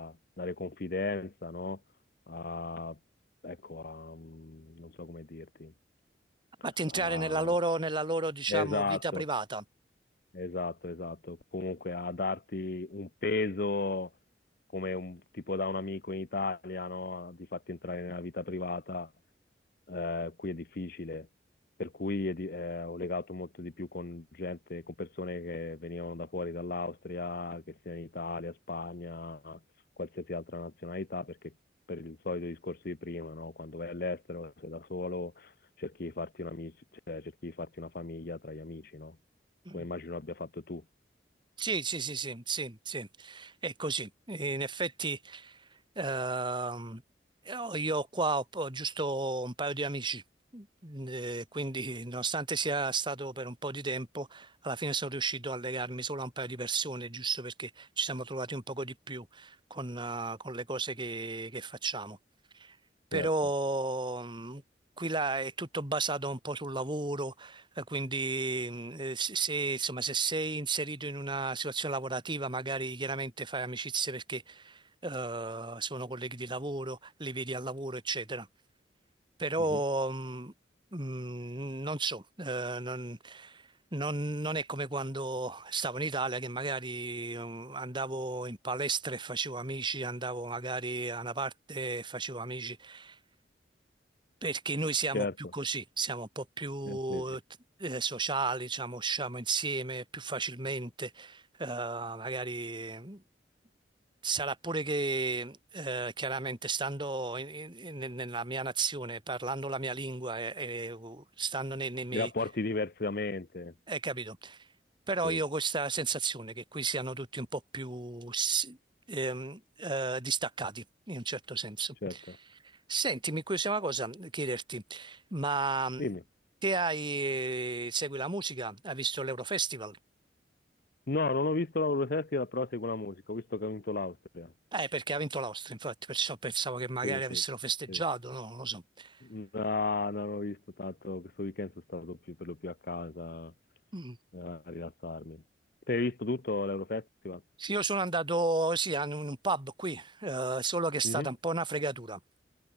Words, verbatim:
dare confidenza, no? A, ecco, a, non so come dirti. Farti entrare nella A, loro, nella loro, diciamo, vita esatto, privata. esatto, esatto. Comunque a darti un peso come un tipo da un amico in Italia, no? Di farti entrare nella vita privata, eh, qui è difficile. Per cui è di- eh, ho legato molto di più con gente, con persone che venivano da fuori dall'Austria, che sia in Italia, Spagna, qualsiasi altra nazionalità, perché per il solito discorso di prima, no? Quando vai all'estero, sei da solo, cerchi di farti una, cioè, cerchi di farti una famiglia tra gli amici, no? Come immagino abbia fatto tu. Sì, sì, sì, sì, sì, sì, è così. In effetti, ehm, io io qua ho, ho giusto un paio di amici, eh, quindi nonostante sia stato per un po' di tempo, alla fine sono riuscito a legarmi solo a un paio di persone, giusto perché ci siamo trovati un poco di più con, eh, con le cose che, che facciamo. Certo, Però mh, qui là è tutto basato un po' sul lavoro, eh, quindi mh, eh, se, se, insomma, se sei inserito in una situazione lavorativa, magari chiaramente fai amicizie perché eh, sono colleghi di lavoro, li vedi al lavoro, eccetera. mhm, Però mh, mh, non so, eh, non, non- non è come quando stavo in Italia che magari um, andavo in palestra e facevo amici, andavo magari a una parte e facevo amici, perché noi siamo più certo, così, siamo un po' eh, sì, più sì, eh, sociali, diciamo, usciamo insieme più facilmente, eh, magari sarà pure che eh, chiaramente stando in- in- nella mia nazione, parlando la mia lingua e, e, uh, stando nei, nei ti miei... rapporti diversamente, Hai capito? Però io sì, ho questa sensazione che qui siano tutti un po' più s- ehm, eh, distaccati, in un certo senso. certo. Senti, mi incuriosiva una cosa chiederti, ma mh, Dimmi. te hai, segui la musica? Hai visto l'Eurofestival? No, non ho visto l'Eurofestival, però seguo la musica, ho visto che ha vinto l'Austria. Eh, perché ha vinto l'Austria, infatti, perciò pensavo che Sì, magari sì, avessero sì. festeggiato, no, non lo so. No, non ho visto tanto, questo weekend sono stato più, per lo più a casa, Mm. eh, a rilassarmi. Te hai visto tutto l'Eurofestival? Sì, io sono andato sì, in un pub qui, eh, solo che è stata Mhm. un po' una fregatura.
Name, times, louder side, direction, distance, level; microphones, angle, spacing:
voice 1, 0.0-1.8 2.3-3.0 3.4-5.7 6.9-7.5 8.5-9.2 10.3-14.1 14.7-19.1 19.9-21.3 21.8-29.6 30.0-31.5 31.9-35.5 35.8-36.7 37.1-39.2 39.7-40.8 63.1-63.3 79.7-79.8 95.1-95.3 96.9-97.2 112.1-113.7 115.2-115.4 122.0-122.4 126.0-126.2 131.1-134.5 137.0-137.4 137.9-138.0 139.2-143.5 144.3-145.4 145.9-147.4 151.0-151.3, left 3 dB, 55° left, 0.9 m, -35 dB
voice 2, 6.6-9.6 39.7-39.9 41.6-45.7 46.0-47.0 47.5-50.2 50.5-62.2 62.5-62.8 63.1-64.6 65.0-78.5 79.4-80.5 80.9-93.2 94.4-95.3 95.5-97.4 97.8-103.2 104.2-112.3 113.9-114.7 115.1-118.8 119.1-122.3 122.9-126.1 126.6-130.0 134.7-139.2 143.9-144.2 147.6-152.2, right 3 dB, 25° right, 3.8 m, -34 dB
head